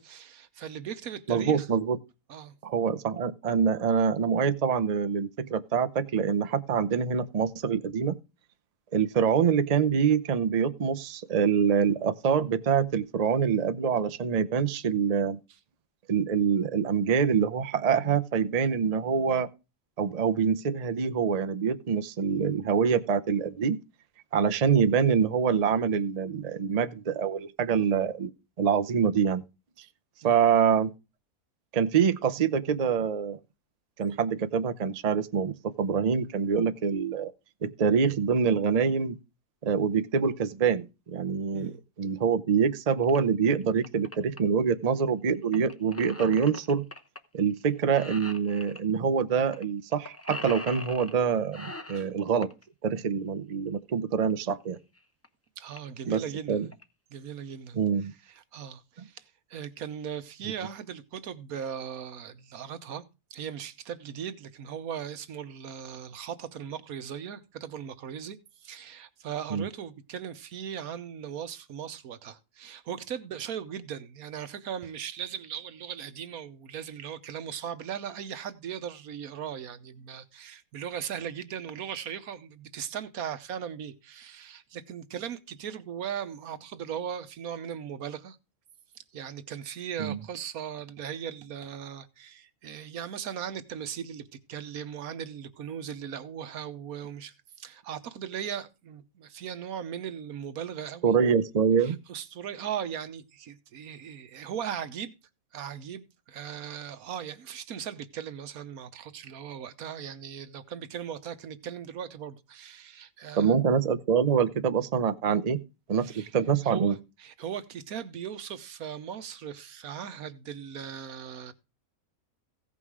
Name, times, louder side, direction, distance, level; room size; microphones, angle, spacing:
voice 1, 0.0-1.7 2.3-2.5 30.2-30.4 41.5-41.8 52.0-52.1 55.6-56.7 57.1-57.8 58.3-63.0 63.3-88.4 88.9-101.1 101.8-105.1 105.5-113.5 116.0-116.3 116.6-121.5, right 8 dB, 80° right, 1.4 m, -38 dB
voice 2, 1.3-2.0 2.6-8.2 8.9-15.4 16.1-19.5 20.0-23.8 24.3-28.3 28.6-29.4 30.2-30.9 31.7-33.4 34.0-37.3 37.6-39.2 39.6-46.8 47.3-52.5 52.8-54.8 56.1-56.7 57.8-58.1 69.5-69.7 90.0-90.2 101.0-102.0 113.4-115.6 115.9-116.9, right 6 dB, 40° right, 0.6 m, -25 dB
sound 1, 43.0-43.2 43.6-44.4 45.5-47.2 47.5-47.7 47.9-48.8 49.5-49.6 49.9-51.2 51.5-52.6 54.3-54.4 55.0-55.1 55.2-55.3 55.7-56.0 56.5-56.8, left 2 dB, 15° left, 0.6 m, -40 dB
16.0 x 5.7 x 4.8 m
omnidirectional pair, 1.5 m